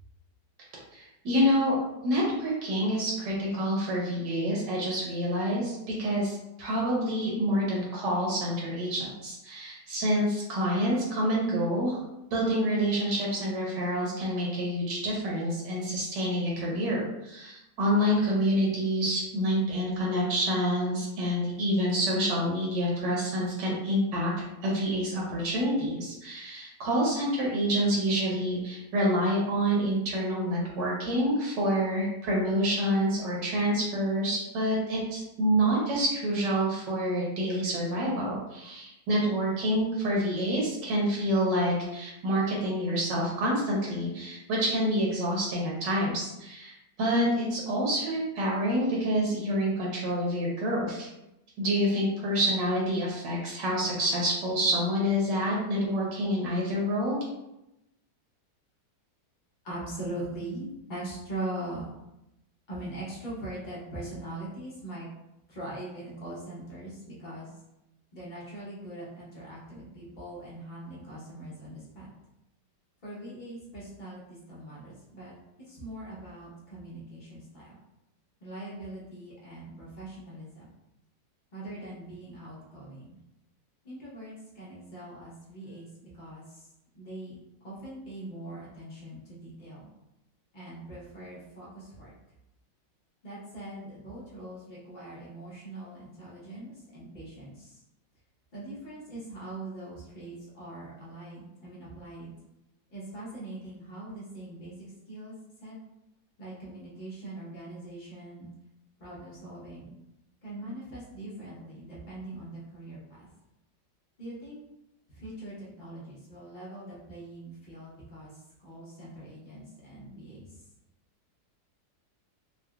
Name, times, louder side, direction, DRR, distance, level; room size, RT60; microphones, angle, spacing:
voice 1, 0.9-1.8 2.0-12.0 12.3-24.3 24.6-51.1 51.6-57.2, equal, 75° right, -4 dB, 1.4 m, -27 dB
voice 2, 59.6-61.9 62.7-65.1 65.5-67.6 68.1-72.1 73.0-75.3 75.7-77.8 78.4-80.7 81.5-83.1 83.8-86.7 86.9-87.4 87.6-89.9 90.5-92.1 93.2-97.8 98.5-102.3 102.9-105.3 105.6-105.8 106.4-108.5 109.0-109.9 110.4-113.3 114.2-114.6 115.1-118.3 118.6-120.5, right 1 dB, 50° left, -8 dB, 0.5 m, -41 dB
3.8 x 2.0 x 2.3 m, 0.90 s
omnidirectional pair, 1.9 m